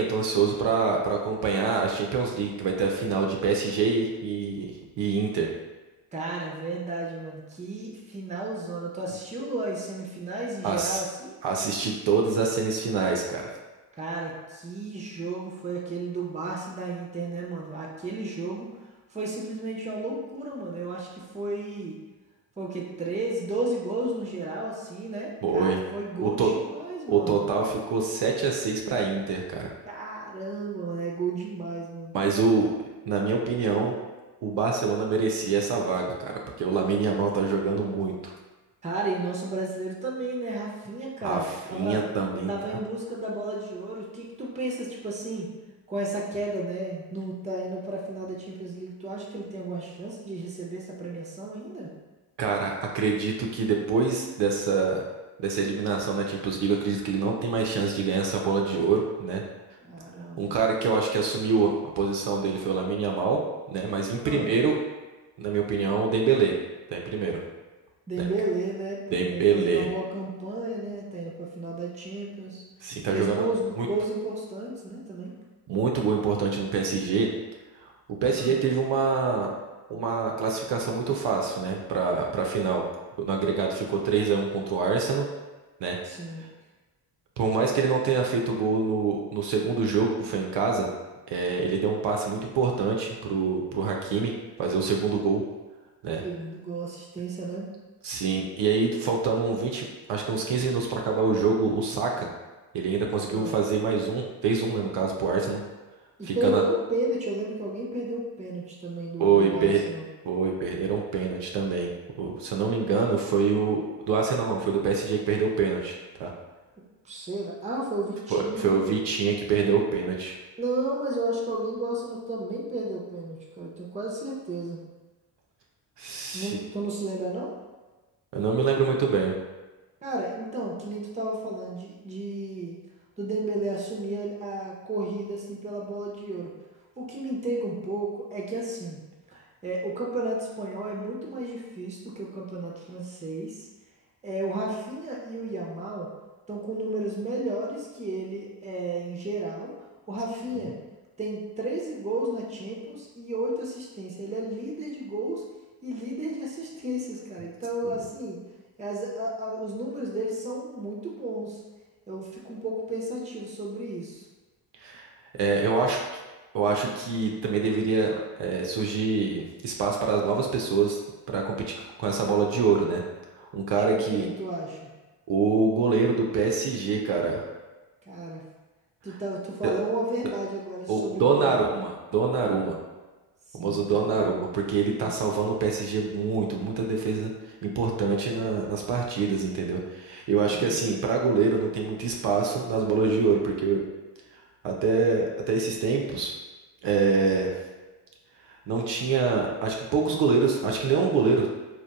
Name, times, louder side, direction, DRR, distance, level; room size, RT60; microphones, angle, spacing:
voice 1, 0.0-5.5 10.6-11.0 11.4-13.4 25.4-25.8 26.2-26.5 27.1-29.7 32.1-33.9 34.4-38.3 41.2-42.8 52.4-55.0 55.4-59.4 60.4-63.4 63.7-64.7 65.4-66.5 66.9-67.4 68.2-68.3 69.1-69.9 72.8-73.9 75.7-77.3 78.2-79.5 79.9-82.8 83.2-85.2 85.8-86.0 87.4-90.9 91.3-94.3 94.6-95.4 96.0-96.2 98.0-102.3 102.7-105.6 106.2-106.6 109.2-109.8 110.3-111.9 112.2-115.9 116.2-116.3 118.3-120.4 126.0-126.6 128.3-129.3 150.6-150.7 157.8-158.0 164.8-165.1 165.4-166.0 166.5-171.0 171.3-171.6 172.0-173.0 173.4-174.3 175.3-177.4 179.6-179.7 180.9-182.8 183.6-187.3 187.6-193.8 194.6-196.3 196.8-197.5 198.7-201.5, right 5 dB, 65° right, 1 dB, 0.5 m, -25 dB
voice 2, 6.1-11.4 14.0-18.7 19.1-22.0 22.6-27.4 29.9-32.1 38.8-42.0 42.5-45.5 45.9-51.9 59.8-60.6 64.2-64.5 68.1-72.6 73.1-75.3 78.3-78.6 86.0-86.4 96.2-97.7 103.3-103.6 106.2-110.1 117.0-118.8 120.6-124.8 126.3-127.5 130.0-132.8 133.2-136.5 137.0-139.0 139.3-143.7 144.2-146.1 146.5-149.7 150.1-150.8 151.2-155.4 155.8-158.4 158.8-161.6 162.1-164.2 173.8-174.9 178.1-178.4 179.0-181.7 183.5-184.1 185.0-185.1 190.4-191.0, right 2 dB, 15° right, -2 dB, 0.5 m, -32 dB
2.8 x 2.1 x 2.2 m, 1.2 s
supercardioid pair, 55°, 47 cm